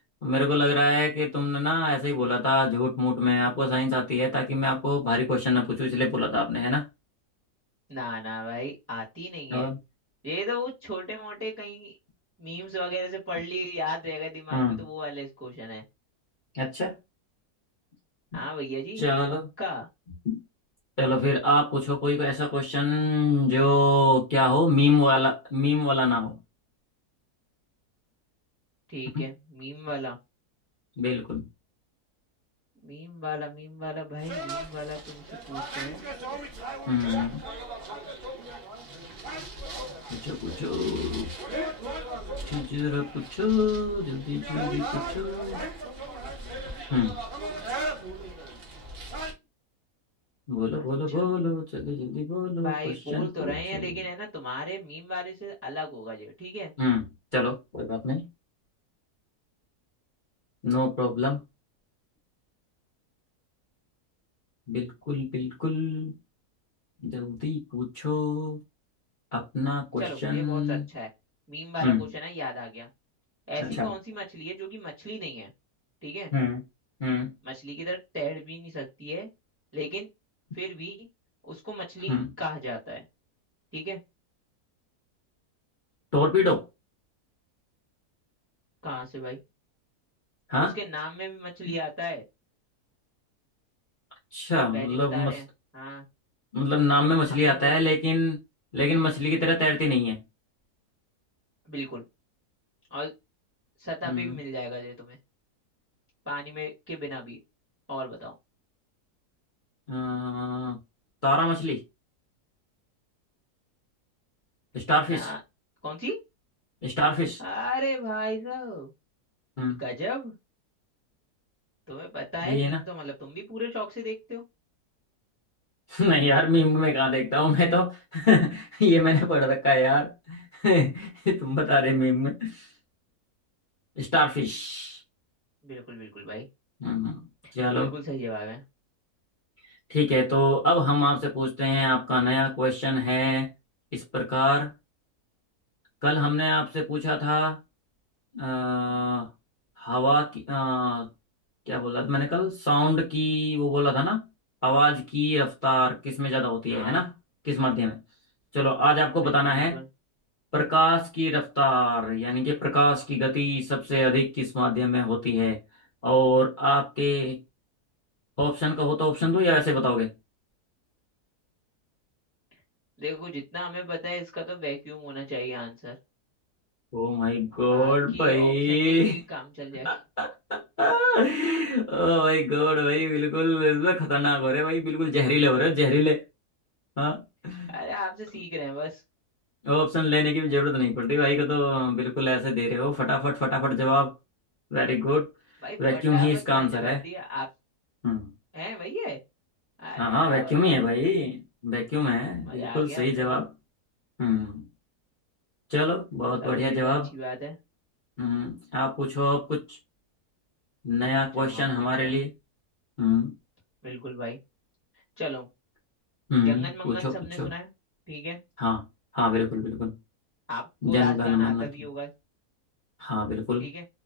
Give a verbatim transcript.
मेरे को लग रहा है कि तुमने ना ऐसे ही बोला था, झूठ मूठ में आपको साइंस आती है, ताकि मैं आपको भारी क्वेश्चन ना पूछूं, इसलिए बोला था आपने, है ना? ना ना भाई, आती नहीं है। और ये तो वो छोटे मोटे कहीं मीम्स वगैरह से पढ़ ली, याद रहेगा दिमाग में, तो हाँ। वो वाले क्वेश्चन है। अच्छा। हाँ भैया जी, चलो। पक्का। चलो फिर आप पूछो कोई ऐसा क्वेश्चन जो क्या हो, मीम वाला, मीम वाला ना हो। ठीक है, मीम वाला। बिल्कुल। मीम वाला, मीम वाला भाई, मीम वाला तुमसे पूछते हैं। हम्म। पूछो पूछो, जरा पूछो, जल्दी जल्दी पूछो। हम्म। बोलो बोलो अच्छा बोलो, जल्दी जल्दी बोलो, भाई, क्वेश्चन बोल तो रहे हैं, पूछो। लेकिन है ना, तुम्हारे मीम वाले से अलग होगा जो, ठीक है। हम्म। चलो कोई बात नहीं, नो प्रॉब्लम। बिल्कुल बिल्कुल, जल्दी पूछो अपना चलो, क्वेश्चन। ये बहुत अच्छा है। मीम वाला हम्म। क्वेश्चन है, याद आ गया। ऐसी अच्छा। कौन सी मछली है जो कि मछली नहीं है, ठीक है। हम्म। हम्म। मछली की तरह तैर भी नहीं सकती है, लेकिन फिर भी उसको मछली हम्म। कहा जाता है, ठीक है। टोरपीडो। कहाँ से भाई? हाँ। उसके नाम में भी मछली आता है। अच्छा पहले मतलब बता रहे मस, हैं। हाँ। मतलब नाम में मछली आता है, लेकिन लेकिन मछली की तरह तैरती नहीं है। बिल्कुल। और सतह पे भी हम्म। मिल जाएगा ये तुम्हें, पानी में के बिना भी। और बताओ। अ, तारा मछली, स्टारफिश। हाँ। कौन सी? स्टारफिश। अरे भाई साहब, हम्म। गजब। तुम्हें पता है यही है मीम, ना? तो मतलब तुम भी पूरे शौक से देखते हो। नहीं यार, मीम में कहाँ देखता हूँ मैं तो। ये मैंने पढ़ रखा है यार। तुम बता रहे मीम में, स्टारफिश। बिल्कुल बिल्कुल भाई, हम्म। चलो। बिल्कुल सही जवाब है। ठीक है, तो अब हम आपसे पूछते हैं, आपका नया क्वेश्चन है इस प्रकार। कल हमने आपसे पूछा था आ, हवा की, आ, क्या बोला था मैंने कल, साउंड की, वो बोला था ना, आवाज की रफ्तार किस में ज्यादा होती है है ना? हाँ। किस माध्यम में? चलो आज आपको बताना बिल्कुल है, बिल्कुल। प्रकाश की रफ्तार यानी कि प्रकाश की गति सबसे अधिक किस माध्यम में होती है। और आपके ऑप्शन का हो तो ऑप्शन दो, या ऐसे बताओगे? देखो, जितना हमें पता है इसका तो वैक्यूम होना चाहिए आंसर। ओ माय गॉड बाकी ऑप्शन देके भाई। भी काम चल जाएगा। ओ माय गॉड भाई, बिल्कुल इसमें खतरनाक हो रहे भाई, बिल्कुल जहरीले हो रहे, जहरीले। हाँ। अरे आपसे सीख रहे हैं बस। ऑप्शन लेने की भी जरूरत नहीं पड़ती भाई को तो, बिल्कुल ऐसे दे रहे हो फटाफट फटाफट जवाब। Very good. भाई वैक्यूम ही फटाफट इसका मैंने आंसर है। जवाब दिया आप। हम्म। हैं वही है। हाँ अरे हाँ, वाह वैक्यूम ही है भाई। भाई, वैक्यूम है, मजा आ बिल्कुल गया। सही जवाब। हम्म। चलो बहुत बढ़िया चलिए, जवाब। अच्छी बात है। हम्म। आप पूछो अब कुछ नया चलो क्वेश्चन हम पूछते हमारे हैं। लिए। हम्म। बिल्कुल भाई। चलो, हम्म। जंगन मंगन पूछो सबने पूछो। सुना है, ठीक है। हाँ हाँ, बिल्कुल बिल्कुल। आपको जन राज गण गाना मन आता भी अधि-। होगा, हाँ बिल्कुल। ठीक है।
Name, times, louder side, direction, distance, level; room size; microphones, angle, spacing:
voice 1, 0.2-6.8 9.5-9.8 14.5-14.8 16.5-16.9 18.3-18.4 19.0-19.5 20.3-20.4 21.0-26.4 29.1-29.2 31.0-31.4 36.9-37.4 40.1-41.3 42.5-45.6 46.9-47.2 50.5-53.9 56.8-57.1 57.3-58.3 60.6-61.4 64.7-66.1 67.0-68.6 69.3-70.8 71.8-72.0 73.6-73.9 76.3-76.6 77.0-77.3 82.1-82.3 86.1-86.6 90.5-90.8 91.7-91.8 94.3-95.3 96.5-98.4 98.7-100.2 104.0-104.3 109.9-110.8 111.2-111.8 114.7-115.3 116.8-117.4 119.6-119.8 122.4-122.8 125.9-132.6 134.0-135.0 136.8-137.3 137.5-137.9 139.9-143.5 143.9-144.7 146.0-147.6 148.3-149.3 149.8-151.1 151.7-154.3 154.6-157.1 157.4-158.0 158.5-159.8 160.5-165.6 166.0-167.4 168.4-170.1 176.9-179.2 179.8-186.2 187.0-187.7 189.6-194.1 194.7-195.3 195.8-197.0 198.0-198.3 200.0-203.5 204.2-204.6 205.7-207.1 208.2-209.8 210.8-212.3 213.0-213.3 216.3-217.5 218.6-218.8 219.1-219.9 220.8-221.7 223.0-223.7, left 2 dB, 45° left, 0.6 m, -25 dB
voice 2, 7.9-9.7 10.2-11.9 12.4-15.8 18.3-19.1 19.6-19.9 28.9-30.2 32.8-36.0 40.4-41.0 50.7-51.3 52.6-56.7 70.0-71.1 71.5-72.9 73.5-75.5 76.0-76.3 77.4-79.3 79.7-80.1 80.5-81.1 81.4-83.0 83.7-84.0 88.8-89.4 90.6-92.2 94.7-95.5 95.7-96.0 97.3-97.9 101.7-102.0 102.9-103.1 103.8-105.2 106.2-107.4 107.9-108.3 115.1-115.4 115.8-116.2 117.4-118.9 119.8-120.3 121.9-124.4 135.6-136.5 137.4-138.6 156.7-157.0 159.2-159.8 173.0-175.9 177.7-178.5 178.8-179.9 187.7-189.0 195.6-197.5 198.5-199.2 199.8-200.8 202.4-203.4 206.4-207.6 211.0-212.1 213.8-214.4 215.2-215.5 216.4-217.7 218.1-218.4 220.5-222.1 223.6-223.8, left 1 dB, 10° right, 0.7 m, -35 dB
sound 1, 34.2-49.3, right 2 dB, 50° right, 0.8 m, -37 dB
3.0 x 2.0 x 2.3 m
omnidirectional pair, 1.7 m